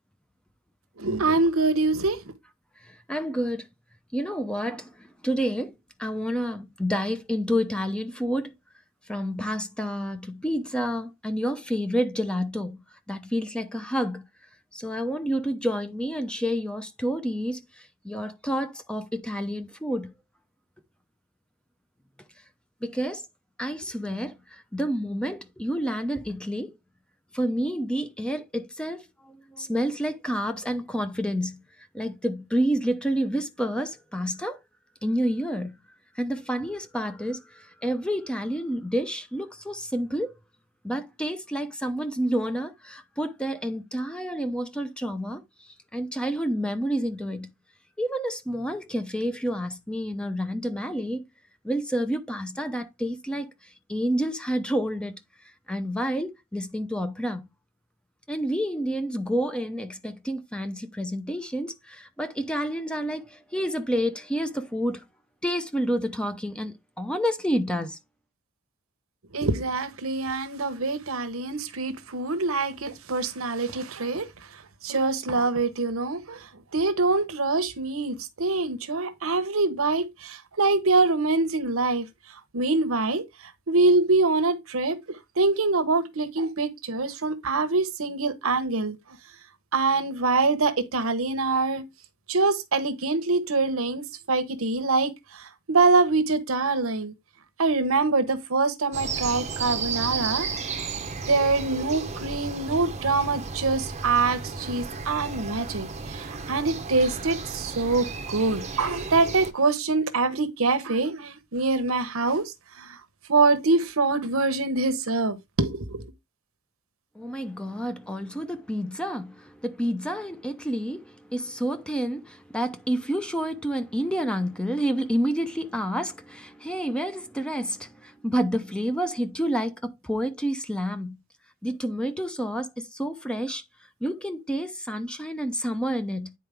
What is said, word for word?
I'm good, you say? I'm good. You know what? Today I want to dive into Italian food from pasta to pizza and your favorite gelato that feels like a hug. So I want you to join me and share your stories, your thoughts of Italian food because I swear the moment you land in Italy, for me the air itself smells like carbs and confidence. Like the breeze literally whispers pasta in your ear. And the funniest part is every Italian dish looks so simple but tastes like someone's nonna put their entire emotional trauma and childhood memories into it. Even a small cafe, if you ask me, in a random alley, will serve you pasta that tastes like angels had rolled it, and while listening to opera. And we Indians go in expecting fancy presentations, but Italians are like, here's a plate, here's the food, taste will do the talking, and honestly, it does. Exactly, and the way Italian street food, like its personality trait, just love it, you know. They don't rush meals, they enjoy every bite like they are romancing life. Meanwhile, we'll be on a trip thinking about clicking pictures from every single angle. And while the Italian are just elegantly twirling spaghetti like Bella Vita darling. I remember the first time I tried carbonara. There no cream, no drama, just eggs, cheese and magic. And it tasted so good that I questioned every cafe near my house for the fraud version they serve. Oh my god, also the pizza. The pizza in Italy is so thin that if you show it to an Indian uncle, he will immediately ask, hey, where is the rest? But the flavors hit you like a poetry slam. The tomato sauce is so fresh, you can taste sunshine and summer in it.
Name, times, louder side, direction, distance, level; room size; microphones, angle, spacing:
voice 1, 1.0-2.2 69.3-74.3 74.8-76.5 76.7-82.1 82.5-83.2 83.7-85.0 85.4-89.0 89.7-91.8 92.3-97.1 97.6-100.5 101.3-113.0 113.3-116.0, right 3 dB, 75° right, 1.0 m, -24 dB
voice 2, 3.1-3.6 4.1-5.7 6.0-8.5 9.1-12.8 13.1-14.2 14.7-20.1 22.8-23.3 23.6-26.7 27.3-31.6 31.9-34.6 35.0-35.7 36.2-40.3 40.8-45.4 45.9-47.5 48.0-51.2 51.6-53.5 53.9-55.2 55.7-57.4 58.3-65.0 65.4-68.0 117.2-131.2 131.6-133.6 134.0-136.3, equal, 5° left, 0.8 m, -29 dB
sound 1, 98.9-109.5, right 5 dB, 30° right, 0.9 m, -34 dB
9.5 x 4.5 x 3.5 m
head